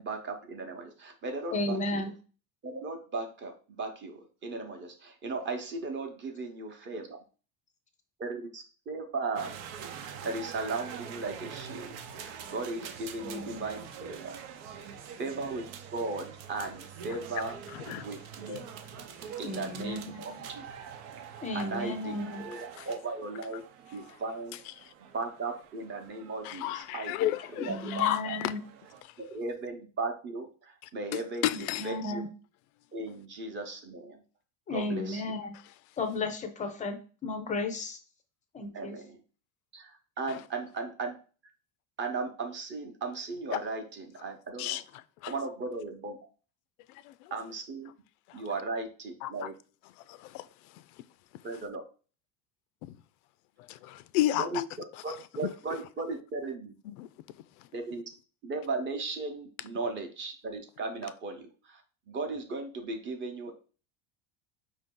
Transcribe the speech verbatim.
back up in the name of Jesus. May the Lord back you. Amen. May the Lord back up, back you in the name of Jesus. You know, I see the Lord giving you favor. There is favor that is surrounding you like a shield. God is giving you divine favor. Favor with God and favor with men. In the name of Jesus. And I declare over your life divine back up in the name of Jesus. I declare heaven back you. May heaven defend you in Jesus' name. God Amen. Bless you. God bless you, Prophet. More grace. Thank you. Amen. And and and and and I'm I'm seeing I'm seeing you are writing. I, I don't know. One of God or a bomb. I'm seeing you are writing like praise the Lord. Yeah. God, God, God, God is telling you there is revelation knowledge that is coming upon you. God is going to be giving you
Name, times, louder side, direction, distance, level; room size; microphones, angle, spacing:
voice 1, 0.0-2.0 2.6-7.0 8.2-9.6 10.2-14.4 14.7-17.6 18.0-18.6 19.4-20.6 21.5-23.6 23.9-24.6 25.1-27.3 27.6-28.3 29.2-31.5 31.8-32.2 32.9-34.2 34.7-35.2 38.7-39.2 39.7-41.1 42.0-44.8 45.3-46.2 47.3-47.9 48.3-49.5 51.4-51.8 54.4-56.7 57.7-58.0 58.4-61.8 62.1-63.5, right 3 dB, 25° right, 0.8 m, -37 dB
voice 2, 1.5-2.1 13.2-13.6 19.4-20.4 21.4-22.4 27.7-28.6 31.5-32.3 34.7-35.6 36.0-38.0 38.5-39.0, left 2 dB, 20° left, 0.4 m, -34 dB
sound 1, 9.4-29.0, right 7 dB, 85° right, 0.8 m, -45 dB
voice 3, 17.7-18.1 22.8-22.9 26.4-28.5 31.1-31.8 40.3-40.4 43.5-43.6 44.6-44.8 45.2-45.3 46.9-47.3 48.3-48.4 49.2-49.5 50.1-50.5 50.7-51.0 52.8-53.0 53.6-54.6 56.9-57.1 57.6-57.7, left 14 dB, 85° left, 0.5 m, -32 dB
5.0 x 2.7 x 3.7 m
cardioid pair, 150°, 42 cm